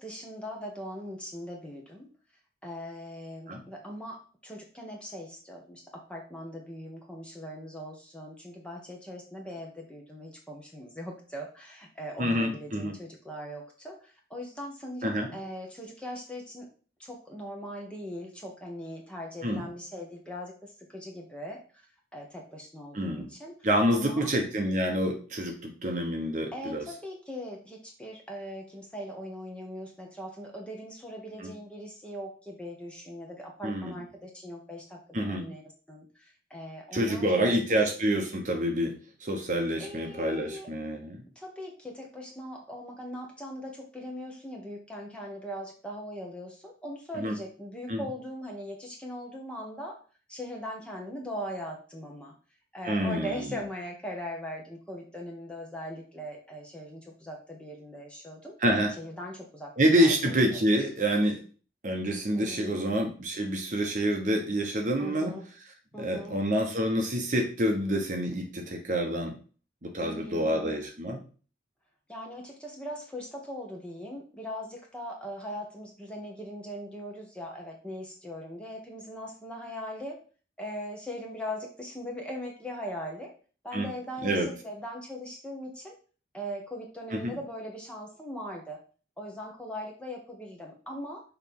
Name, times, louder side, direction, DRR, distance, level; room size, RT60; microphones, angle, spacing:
voice 1, 0.0-2.1 2.6-16.7 17.0-21.6 22.1-23.5 23.9-24.3 26.5-35.6 35.9-37.8 39.8-40.7 41.3-50.0 50.3-52.3 52.7-58.5 59.0-60.6 62.3-62.9 65.0-65.5 65.9-66.4 70.0-70.8 72.1-80.2 80.6-83.3 83.6-85.9 86.3-88.8 89.2-91.2, equal, 5° left, 0 dB, 1.2 m, -40 dB
voice 2, 12.2-12.9 15.0-15.3 19.4-19.7 22.9-23.3 23.6-26.8 31.4-31.5 33.6-33.9 35.1-35.4 36.9-38.9 39.2-41.2 47.1-47.3 47.9-48.0 52.8-53.5 58.6-58.9 59.8-61.4 61.8-65.4 66.0-69.3 69.8-71.2 83.7-83.9 84.2-84.5 87.1-87.4, equal, 40° right, 2 dB, 1.1 m, -27 dB
6.5 x 3.1 x 5.5 m, 0.39 s
head